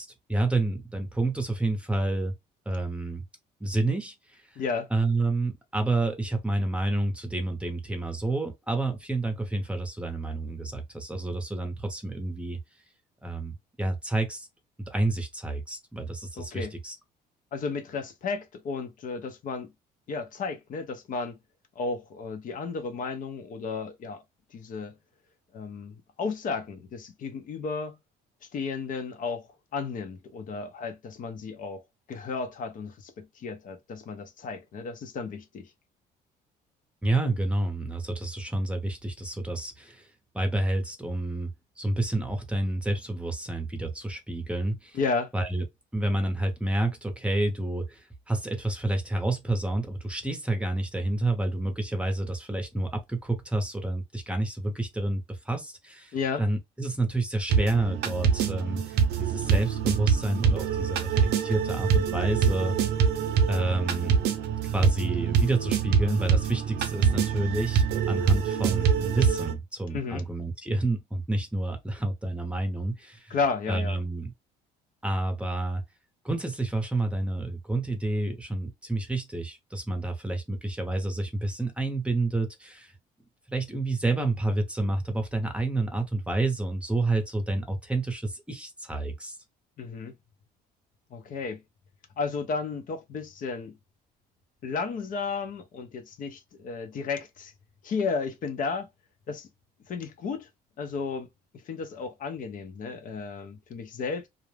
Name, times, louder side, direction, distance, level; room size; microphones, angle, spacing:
voice 1, 0.0-2.3 2.7-3.2 3.6-4.4 4.9-12.6 13.2-14.5 14.9-17.0 37.0-40.1 40.3-41.5 41.8-45.0 45.3-45.6 45.9-62.8 63.5-64.2 64.6-73.3 73.7-74.3 75.0-75.8 76.2-82.9 83.5-89.4, right 2 dB, 5° right, 0.8 m, -29 dB
voice 2, 4.6-4.9 16.4-16.7 17.5-19.7 20.1-21.4 21.8-24.2 24.5-24.9 25.5-28.0 28.5-31.8 32.1-35.7 44.9-45.3 56.1-56.4 69.9-70.3 73.3-74.0 89.8-90.1 91.1-91.6 92.2-93.8 94.6-97.5 97.8-98.9 99.3-99.5 99.9-100.5 100.8-101.3 101.6-104.3, left 4 dB, 55° left, 0.7 m, -33 dB
sound 1, 57.5-69.5, right 7 dB, 80° right, 0.6 m, -25 dB
2.4 x 2.1 x 3.2 m
cardioid pair, 110°, 17 cm